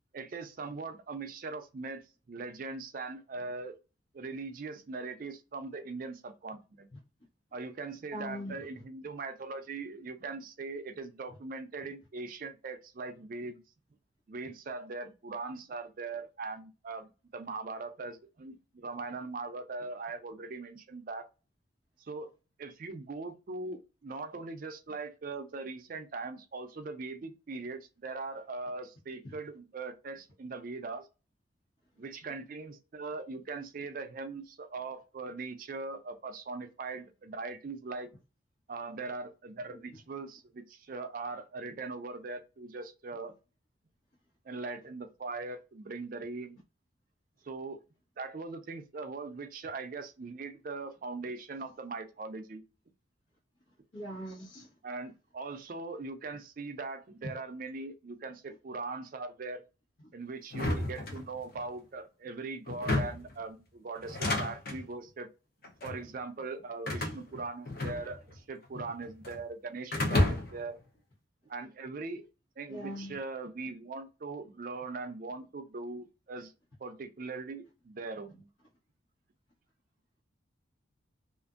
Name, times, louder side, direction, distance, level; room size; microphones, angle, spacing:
voice 1, 0.1-2.0 2.3-3.8 4.1-6.9 7.5-13.6 14.3-21.3 22.1-22.3 22.6-31.1 32.0-38.1 38.7-43.3 44.5-46.6 47.4-47.8 48.2-52.6 54.8-59.6 60.1-65.3 65.8-70.8 71.5-72.3 72.6-76.5 76.8-78.5, right 3 dB, 45° right, 0.4 m, -40 dB
voice 2, 8.1-8.5 29.2-29.3 53.9-54.7 67.0-67.1 68.7-68.8 72.7-73.2, equal, 85° left, 1.3 m, -41 dB
sound 1, 60.5-61.7 62.7-63.3 64.0-64.8 65.6-66.0 66.9-68.4 68.6-69.4 69.9-70.7, left 1 dB, 50° left, 0.7 m, -31 dB
2.5 x 2.5 x 2.4 m
head